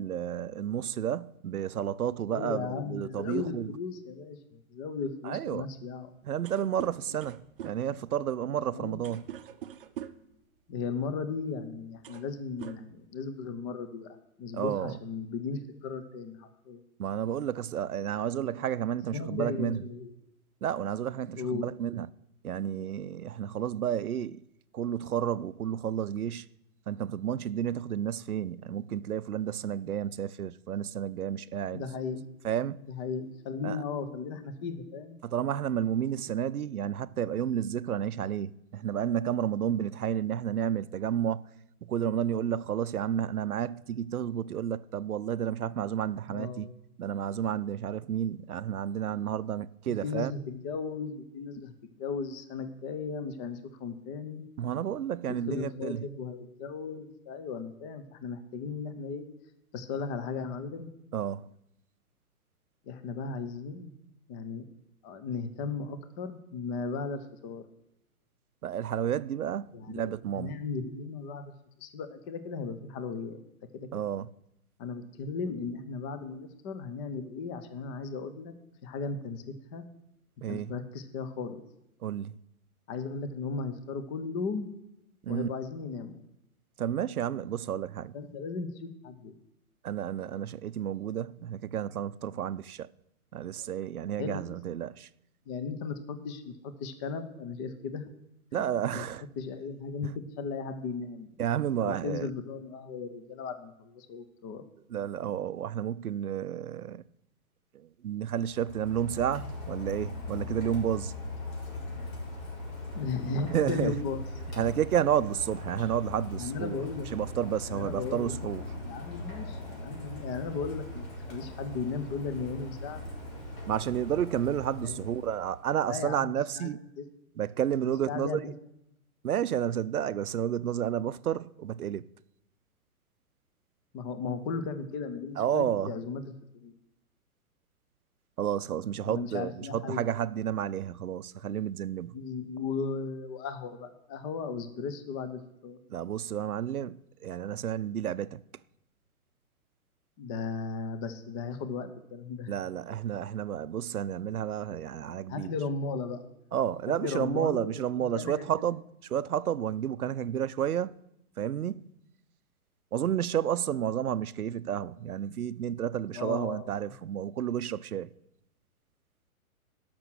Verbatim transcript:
النص ده بسلطاته بقى يا عم زود بطبيخه. الفلوس يا باشا، زود الفلوس انا ايوه، ماليش دعوة. احنا بنتقابل مره في السنه، يعني هي الفطار ده بيبقى مره في رمضان. هي المرة دي يعني احنا لازم يعني نظبط المرة دي بقى، نظبطها اه، عشان دي مش تتكرر تاني حرفيا. ما انا بقول لك أس... يعني انا عاوز اقول لك حاجه كمان انت مش السنة واخد بالك الجاية إن منها. شاء الله. لا، وانا عايز اقول لك حاجه انت مش واخد بالك قول. منها. يعني احنا خلاص بقى ايه، كله اتخرج وكله خلص جيش. فانت ما بتضمنش الدنيا تاخد الناس فين، يعني ممكن تلاقي فلان ده السنه الجايه مسافر، فلان السنه الجايه مش قاعد. ده حقيقي. فاهم؟ ده حقيقي، خلينا اه خلينا احنا فيها فاهم. فطالما احنا ملمومين السنه دي، يعني حتى يبقى يوم للذكرى نعيش عليه. احنا بقالنا كام رمضان بنتحايل ان احنا نعمل تجمع، وكل رمضان يقول لك خلاص يا عم انا معاك تيجي تظبط، يقول لك طب والله ده انا مش عارف معزوم عند حماتي، اه ده انا معزوم عند مش عارف مين، احنا عندنا النهارده كده. وفي ناس فاهم؟ بتتجوز وفي ناس هتتجوز السنة الجاية مش هنشوفهم تاني. ما انا بقول لك يعني الدنيا وفضل بتلهي. خاطب وهتتجوز، أيوة أنا فاهم، فاحنا محتاجين إن احنا إيه. بس أقول لك على حاجة يا معلم. اه، احنا بقى عايزين يعني نهتم أكتر ما بعد الفطار. بقى الحلويات دي بقى يعني لعبة ماما. هنعمل ايه ما بعد الفطار؟ سيبك كده كده هيبقى في حلويات ده كده كده. اه، أنا بتكلم إن احنا بعد ما نفطر هنعمل ايه، عشان أنا عايز أقول لك في حاجة أنت نسيتها، أنت مش ايه؟ مركز فيها خالص. قول لي. عايز أقول لك إن هم هيفطروا كلهم وهيبقوا امم عايزين يناموا. طب ماشي يا عم، بص اقول لك حاجة. فأنت لازم تشوف حد. انا انا انا شقتي موجودة، احنا كده كده هنطلع نفطر فوق عندي في الشقة. أنا لسه ايه يعني، هي جاهزة ما جاهز. تقلقش. يعني أنت ما تحطش ما تحطش كنب، أنا شايف كده. لا ما تحطش أي حاجة ممكن تخلي أي حد ينام. يا عم ما وهتنزل بتقعد قهوة والرجالة بعد ما يخلصوا وبتوع. لا لا، هو هو احنا ممكن آه، نخلي الشباب تنام لهم ساعة ولا ايه، ولا كده اليوم باظ؟ كده اليوم باظ. احنا كده كده هنقعد للصبح، يعني هنقعد لحد يعني أنا السحور، بقول مش لك هيبقى فطار بس، هو أنا هيبقى فطار بقول لك وسحور. يا عم ماشي يا عم، يعني أنا بقول لك ما تخليش حد ينام تقول لي إن ينام ساعة. ما عشان يقدروا يكملوا لحد السحور. انا أنا لا يا اصلا عن عم الساعة نفسي دي هتفرق. بتكلم من وجهة الساعة دي نظري. هتفرق. ماشي انا مصدقك، بس انا وجهة نظري انا بفطر وبتقلب. ما هو ما هو كله بيعمل كده، ما دي مشكلة اه، عزومات الفطور. خلاص خلاص، مش أنا هحط مش عارف مش لها هحط حاجة حل. حد ينام عليها، خلاص هخليهم يتذنبوا. و- وقهوة بقى، قهوة أو إسبريسو بعد الفطار. لا بص بقى يا معلم، يعني انا سامع ان دي لعبتك. ده بس ده هياخد وقت الكلام ده. لا لا، احنا احنا بقى بص هنعملها بقى يعني على هات لي كبير. رمالة بقى. اه لا، هات لي مش رمالة مش رمالة رمالة، شوية وكنكة. حطب شوية حطب، وهنجيبه كنكة كبيرة شوية. فاهمني؟ واظن الشباب اصلا معظمها مش كيفة قهوة، يعني في اتنين تلاتة اللي بيشربوا قهوة انت اه عارفهم، وكله بيشرب شاي.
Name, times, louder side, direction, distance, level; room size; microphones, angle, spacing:
voice 1, 0.0-3.7 5.2-5.7 6.2-9.3 14.5-15.0 17.0-19.8 20.6-22.1 22.4-24.4 24.7-26.5 26.9-31.9 32.4-32.8 33.6-33.8 35.2-41.5 41.8-46.7 47.0-50.3 54.6-56.1 61.1-61.5 68.6-70.6 73.9-74.3 80.4-80.7 82.0-82.3 85.2-85.5 86.8-88.1 89.8-92.9 93.3-95.1 98.5-99.2 101.4-102.3 104.9-107.0 107.7-111.1 113.5-114.0 114.6-116.8 117.1-118.6 123.7-126.9 127.4-128.4 129.2-132.1 135.4-135.9 138.4-142.2 145.9-148.4 152.5-155.5 156.5-161.0 161.4-161.9 162.9-168.1, right 10 dB, 85° right, 0.6 m, -31 dB
voice 2, 2.3-6.1 8.7-9.0 10.7-16.8 19.1-20.1 21.4-21.7 31.7-32.2 32.9-35.2 46.3-46.7 50.0-51.7 52.0-54.4 55.3-59.3 59.7-60.9 62.9-63.9 64.3-64.7 65.0-67.6 69.7-71.5 71.8-73.4 73.7-74.0 74.8-78.5 78.8-79.4 79.7-79.8 80.5-81.6 82.9-84.7 85.3-86.2 88.1-89.3 94.2-94.6 95.5-98.1 98.5-99.0 99.4-101.4 101.8-104.6 112.9-114.2 116.4-117.1 117.6-118.3 118.8-123.0 124.8-125.0 125.8-127.0 128.1-128.5 133.9-136.2 136.5-136.7 139.0-140.0 142.1-145.8 150.2-152.5 155.3-156.2 157.0-158.5 166.1-166.8, left 5 dB, 20° left, 0.6 m, -36 dB
sound 1, 6.0-6.1 6.3-10.3 11.3-11.5 11.9-12.3 12.6-13.5, right 11 dB, 40° right, 0.7 m, -44 dB
Rain, 108.4-125.7, left 2 dB, 45° left, 4.8 m, -39 dB
12.0 x 6.1 x 6.3 m
hypercardioid pair, 130°, 43 cm